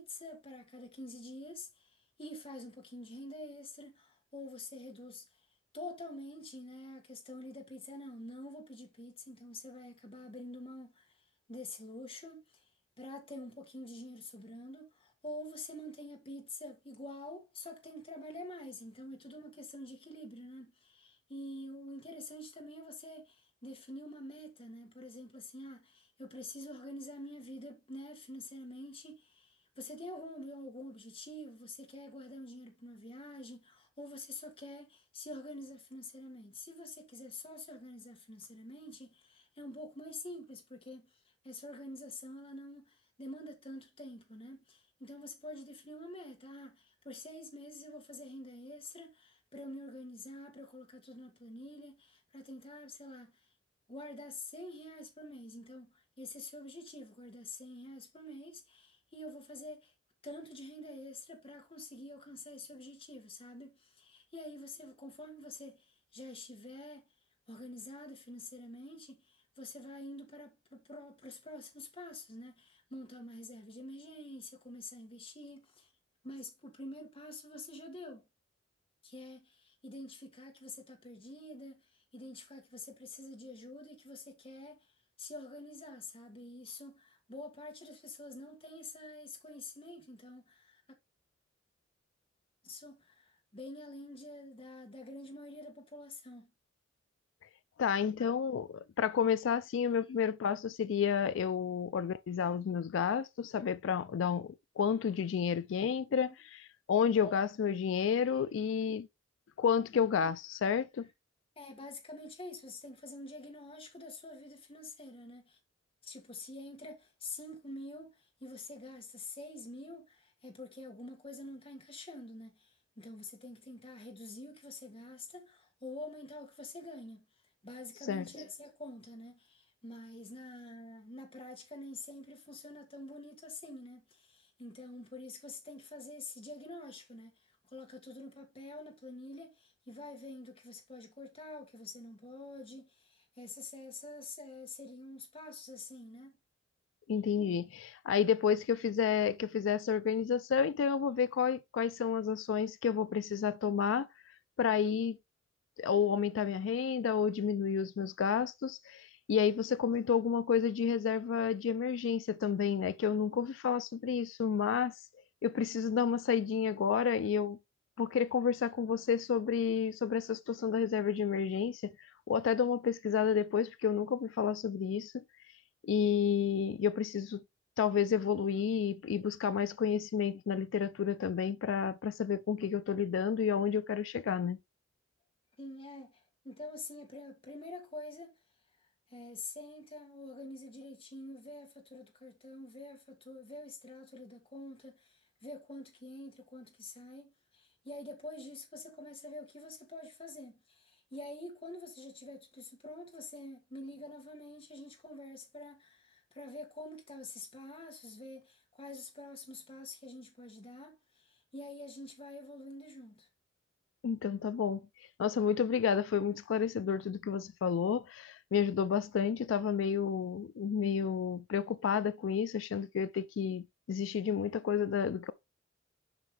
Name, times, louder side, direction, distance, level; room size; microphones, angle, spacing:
voice 1, 0.0-1.7 2.2-5.2 5.7-11.1 11.5-12.5 13.0-23.4 23.6-41.1 41.4-42.9 43.2-53.3 53.9-59.9 60.2-65.8 66.1-67.0 67.5-75.9 76.2-78.2 79.0-81.8 82.1-84.8 85.2-90.8 92.6-96.5 98.2-98.3 106.3-106.4 107.2-107.3 108.3-108.4 111.6-115.6 116.0-122.7 123.0-127.2 127.6-137.4 137.7-146.3 147.4-147.5 156.1-156.2 185.6-188.3 189.1-213.3, left 1 dB, 30° left, 1.8 m, -47 dB
voice 2, 97.8-109.1 109.6-111.1 128.1-128.3 147.1-154.1 154.6-155.2 155.8-165.0 165.4-167.6 168.0-175.2 175.8-177.4 177.8-184.6 214.0-225.3, left 7 dB, 85° left, 0.3 m, -31 dB
7.4 x 5.6 x 3.2 m
head